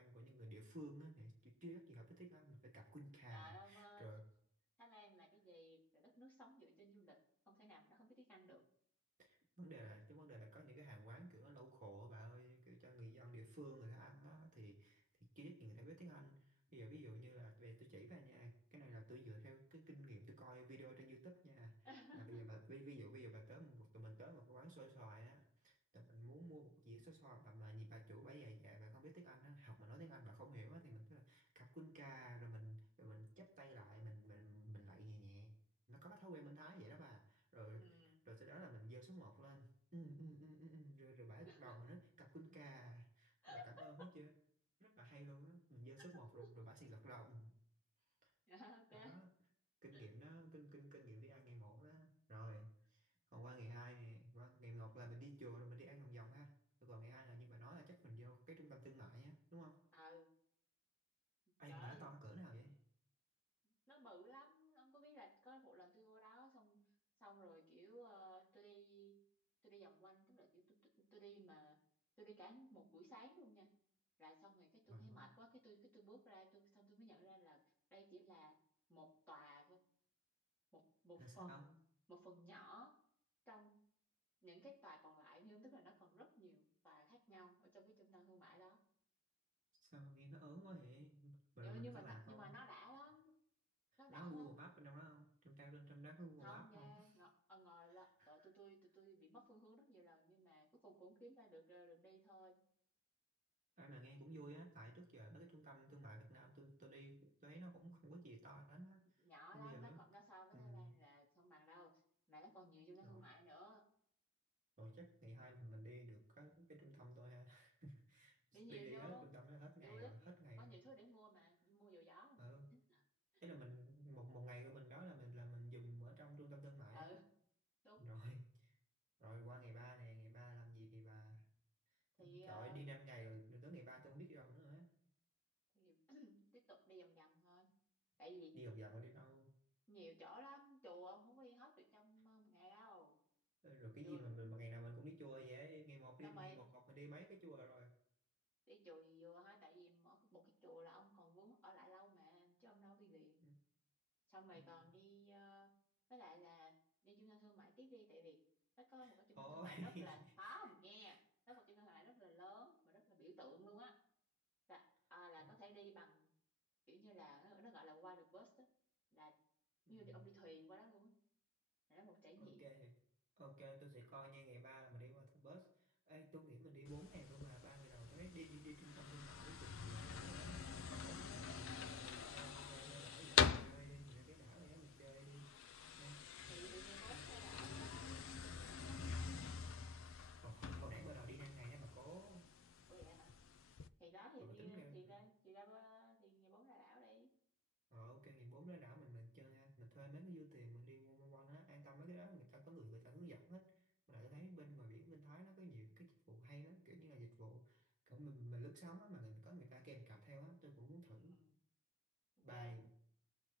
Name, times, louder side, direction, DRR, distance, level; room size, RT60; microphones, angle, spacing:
voice 1, 0.0-4.2 9.2-21.8 22.1-35.6 35.9-44.3 44.8-47.5 48.2-48.3 48.9-49.3 49.8-56.5 56.8-59.8 61.6-62.8 74.9-75.3 81.2-81.7 89.8-92.5 94.1-97.1 97.8-98.5 103.8-109.0 109.5-110.0 110.5-111.0 113.0-113.2 114.8-118.4 118.7-120.8 122.4-122.7 123.4-127.2 128.0-128.8 129.2-131.5 132.2-134.9 138.5-139.5 143.6-147.9 153.4-153.6 154.5-154.9 159.0-160.5 161.1-161.2 161.5-161.6 165.4-165.5 169.9-170.3 172.4-172.9 173.4-185.5 186.0-186.2 187.1-187.2 190.2-192.5 194.4-195.2 197.9-211.4 212.4-212.9, right 1 dB, 40° right, -1 dB, 2.4 m, -56 dB
voice 2, 3.3-4.1 4.8-7.2 7.5-8.6 21.8-22.4 37.7-38.2 41.4-41.8 43.4-44.1 46.3-46.5 48.5-49.2 49.9-50.1 59.9-60.3 61.7-62.1 63.6-66.9 67.2-69.2 69.6-71.8 72.2-73.7 74.2-77.6 77.9-78.6 78.9-79.8 80.7-81.8 82.1-83.0 83.5-83.8 84.4-88.8 91.5-93.3 94.0-94.6 96.4-102.6 109.2-111.9 112.3-113.8 118.5-119.3 119.8-120.2 120.6-123.0 123.3-123.4 126.9-127.3 127.8-128.1 132.2-132.8 135.7-137.7 138.2-138.6 139.9-143.1 144.0-144.3 146.2-146.6 148.7-153.5 154.3-155.7 156.1-156.7 157.0-158.4 158.8-164.0 164.7-166.3 166.9-168.7 169.1-169.3 169.9-171.1 171.9-172.7 186.5-189.5 192.9-193.3 194.0-197.3 211.2-211.5 212.4-212.8, equal, 10° left, -5 dB, 3.8 m, -60 dB
sound 1, 176.9-193.9, left 7 dB, 65° left, 0.6 m, -46 dB
21.0 x 7.3 x 4.2 m, 0.64 s
head